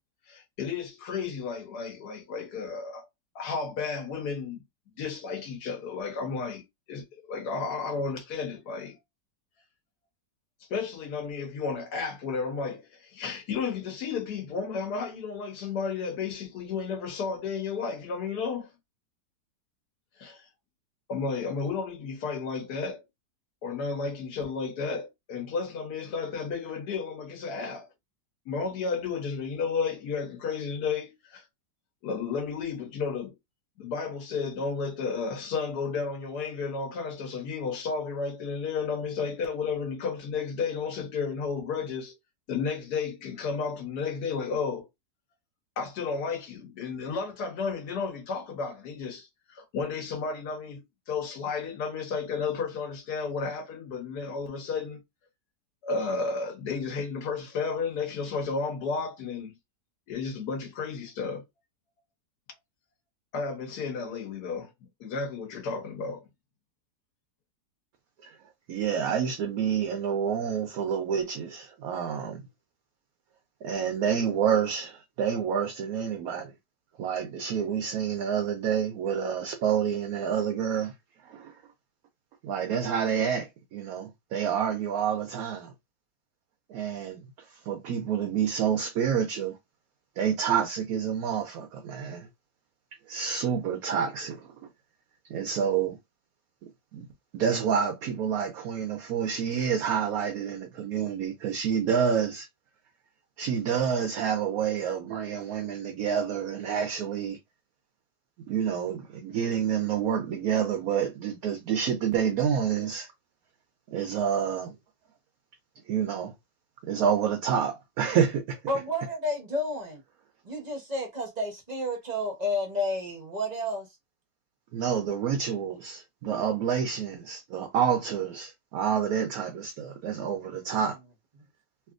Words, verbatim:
it is crazy, like like like like uh, how bad women dislike each other. Like I'm like, it's, like I, I don't understand it. Like, especially, I mean, if you on an app, or whatever. I'm like, you don't even get to see the people. I'm like, how you don't like somebody that basically you ain't never saw a day in your life? You know what I mean? You know. I'm like, I'm like, we don't need to be fighting like that, or not liking each other like that. And plus, I mean, it's not that big of a deal. I'm like, it's an app. My only thing I do is just be, you know what, you acting crazy today. Let, let me leave. But you know, the the Bible said, don't let the uh, sun go down on your anger and all kinds of stuff. So if you ain't gonna solve it right then and there, and I mean, it's like that, whatever. And it comes to the next day, don't sit there and hold grudges. The next day can come out to the next day like, oh, I still don't like you. And a lot of times they don't even they don't even talk about it. They just one day somebody, you know what I mean, felt slighted. And I mean, it's like that another person don't understand what happened, but then all of a sudden, uh, they just hating the person forever. And next you know, somebody said, oh, I'm blocked, and then it's just a bunch of crazy stuff. I have been seeing that lately, though. Exactly what you're talking about. Yeah, I used to be in a room full of witches, um, and they worse, they worse than anybody. Like the shit we seen the other day with uh, Spody and that other girl. Like, that's how they act, you know. They argue all the time. And for people to be so spiritual, they toxic as a motherfucker, man. Super toxic. And so that's why people like Queen Afua, she is highlighted in the community, because she does, she does have a way of bringing women together and actually, you know, getting them to work together. But the, the, the shit that they doing is, is uh, you know, is over the top. But what are they doing? You just said because they spiritual and they, what else? No, the rituals, the oblations, the altars, all of that type of stuff. That's over the top.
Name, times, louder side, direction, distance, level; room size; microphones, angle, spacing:
voice 1, 0.3-3.1 3.3-4.6 4.9-8.9 10.7-18.7 20.2-20.5 21.1-23.0 23.6-27.9 28.4-31.4 32.0-33.3 33.8-42.2 42.5-44.9 45.8-55.0 55.8-59.6 60.1-61.4 63.3-64.7 65.0-66.3, left 5 dB, 65° left, 1.6 m, -32 dB
voice 2, 68.7-72.4 73.6-76.5 77.0-80.9 81.2-81.5 82.4-85.7 86.7-89.6 90.2-92.3 93.1-94.5 95.3-96.0 96.9-97.0 97.3-102.5 103.4-107.4 108.5-113.1 113.9-114.7 115.9-116.3 116.9-118.6 124.7-131.0, right 7 dB, 70° right, 0.9 m, -28 dB
voice 3, 118.7-120.0 120.4-123.9 130.7-130.8, left 1 dB, 35° right, 0.7 m, -31 dB
3.3 x 2.8 x 2.4 m
omnidirectional pair, 1.9 m